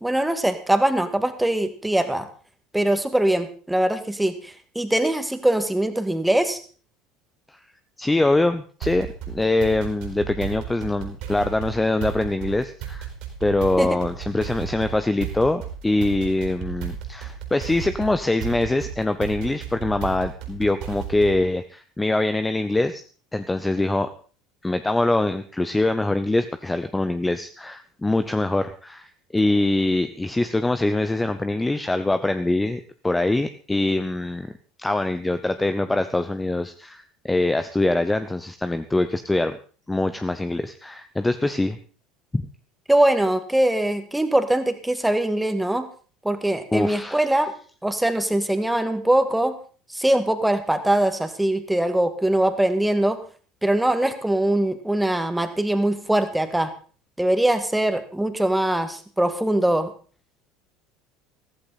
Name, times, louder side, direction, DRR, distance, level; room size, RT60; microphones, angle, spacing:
voice 1, 0.0-2.3 2.7-6.6 13.8-14.0 42.9-45.9 46.2-47.5 47.8-49.6 49.9-53.2 53.6-56.7 57.2-59.9, right 1 dB, 5° right, 9 dB, 2.0 m, -22 dB
voice 2, 8.0-13.1 13.4-23.0 23.3-24.1 24.6-34.5 34.8-39.6 39.9-41.8 46.7-47.2, left 2 dB, 10° left, 10 dB, 0.9 m, -23 dB
sound 1, 8.8-21.5, right 8 dB, 60° right, 4.3 m, -35 dB
14.5 x 14.5 x 4.2 m, 0.40 s
hypercardioid pair, 70°, 0 cm